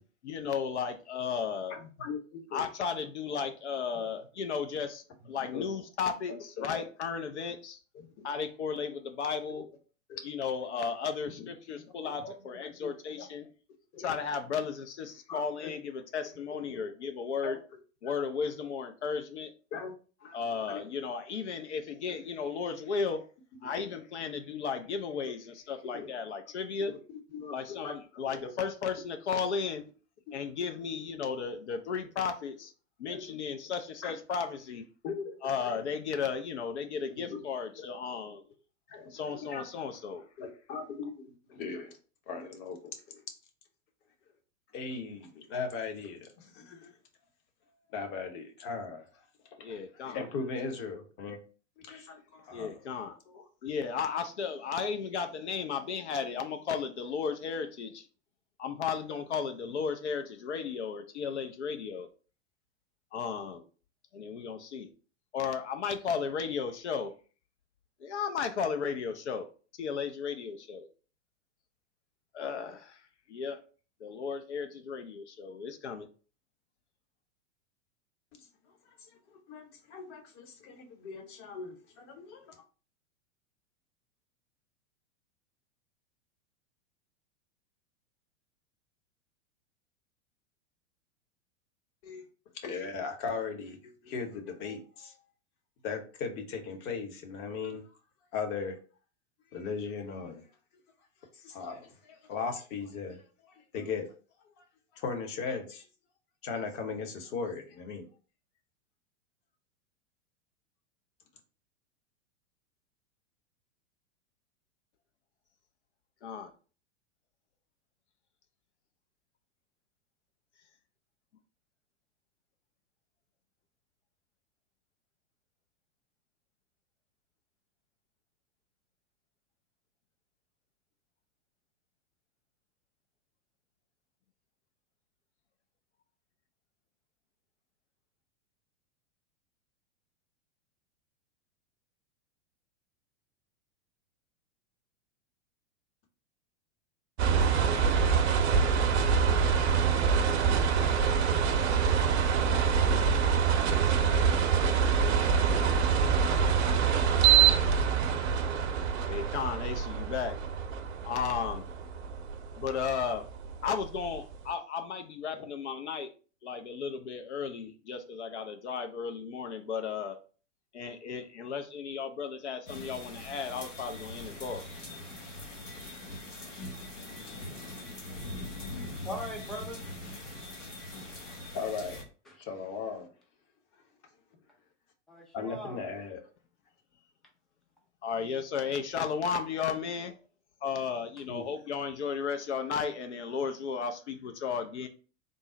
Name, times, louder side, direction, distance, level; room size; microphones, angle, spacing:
voice 1, 0.2-1.8 2.5-7.8 8.2-9.6 10.2-13.5 14.0-17.6 18.0-19.5 20.3-23.2 23.6-26.9 27.5-29.8 30.3-32.7 33.0-34.8 35.4-38.4 39.1-40.2 49.6-50.2 52.5-53.2 53.6-58.1 58.6-62.1 63.1-63.6 64.1-64.9 65.3-67.1 68.0-69.5 69.8-70.9 72.3-73.0 73.3-73.6 74.0-76.1 116.2-116.5 159.1-160.4 161.0-161.6 162.6-163.2 163.6-166.1 166.4-170.2 170.7-174.6 188.0-190.1 190.6-194.9, left 6 dB, 65° left, 0.5 m, -34 dB
voice 2, 1.7-2.6 3.9-4.1 5.4-5.7 6.1-6.9 7.9-8.3 10.1-10.2 12.1-12.3 12.8-13.3 13.9-14.1 15.3-15.7 16.7-16.8 17.4-17.6 18.0-18.1 19.7-19.9 20.2-20.8 22.1-22.2 23.6-23.7 25.9-26.1 26.9-27.9 28.3-28.4 30.3-30.4 33.0-33.4 34.0-34.1 35.0-35.8 37.2-37.4 37.8-37.9 38.9-39.6 40.4-42.0 42.3-43.2 44.7-46.9 47.9-49.1 49.6-51.4 51.8-52.8 53.3-53.4 78.4-78.5 78.9-79.0 79.5-82.6 92.0-92.2 92.6-95.2 95.8-97.9 98.3-98.8 99.5-100.4 101.3-104.1 104.9-105.9 106.4-108.0 165.4-165.5 180.9-181.0 181.5-182.0 182.4-183.1 185.3-186.2 191.3-191.4, left 5 dB, 35° left, 0.8 m, -39 dB
sound 1, 147.2-164.4, right 6 dB, 65° right, 0.6 m, -25 dB
sound 2, 172.7-182.0, left 1 dB, 85° left, 1.1 m, -42 dB
voice 3, 178.6-179.8 182.3-182.4 185.1-185.8, left 1 dB, ahead, 0.5 m, -41 dB
3.7 x 2.0 x 3.7 m
figure-of-eight pair, 95°, 36 cm